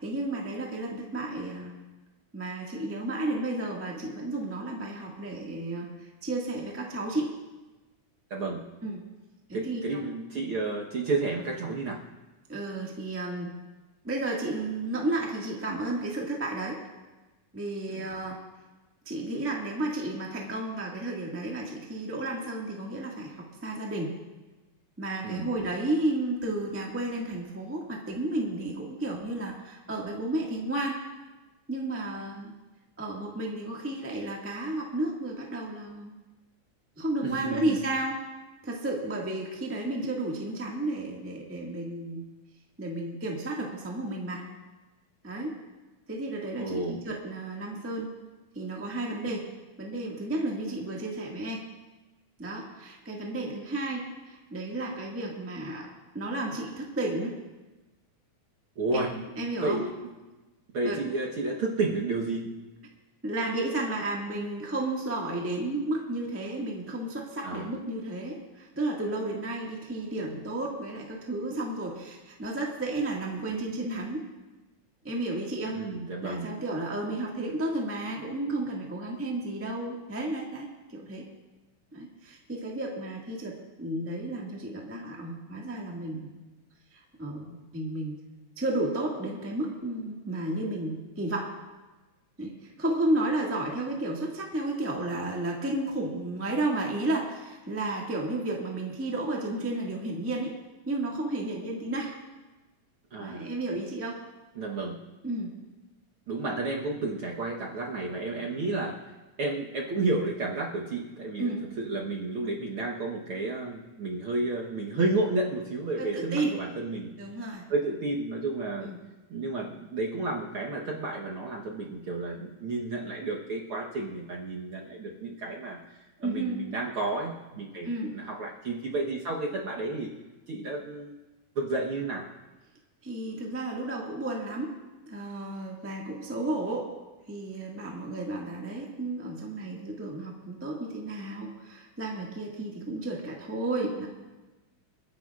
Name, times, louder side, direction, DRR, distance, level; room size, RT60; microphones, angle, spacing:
voice 1, 0.0-1.7 2.3-7.3 8.8-9.0 9.5-10.0 12.5-13.5 14.0-16.8 17.5-18.4 19.0-24.2 25.0-31.0 31.7-32.5 33.0-36.1 37.0-38.2 38.6-42.3 42.8-44.4 45.2-45.5 46.1-48.1 48.5-49.5 49.8-51.6 52.4-55.9 56.1-57.3 58.9-59.8 60.8-61.0 63.2-74.2 75.0-75.8 76.2-81.2 81.9-86.3 86.9-88.2 88.6-91.5 92.4-100.5 100.9-102.2 103.2-104.2 105.2-105.5 111.4-111.6 116.0-116.5 117.2-117.6 118.8-119.0 126.2-126.6 127.8-128.2 133.0-134.7 135.1-136.9 137.3-144.1, right 2 dB, 10° right, -2 dB, 0.7 m, -32 dB
voice 2, 8.3-8.6 9.5-12.0 17.9-18.0 25.2-25.5 37.2-37.8 46.5-47.0 58.8-59.1 59.6-59.9 60.7-62.5 67.4-67.7 75.7-76.5 103.1-103.5 104.5-105.0 106.3-109.0 109.4-117.1 117.7-118.9 119.3-130.1 130.5-131.1 131.5-132.3, right 2 dB, 60° right, -2 dB, 1.6 m, -31 dB
29.0 x 10.5 x 2.4 m, 1.1 s
omnidirectional pair, 3.6 m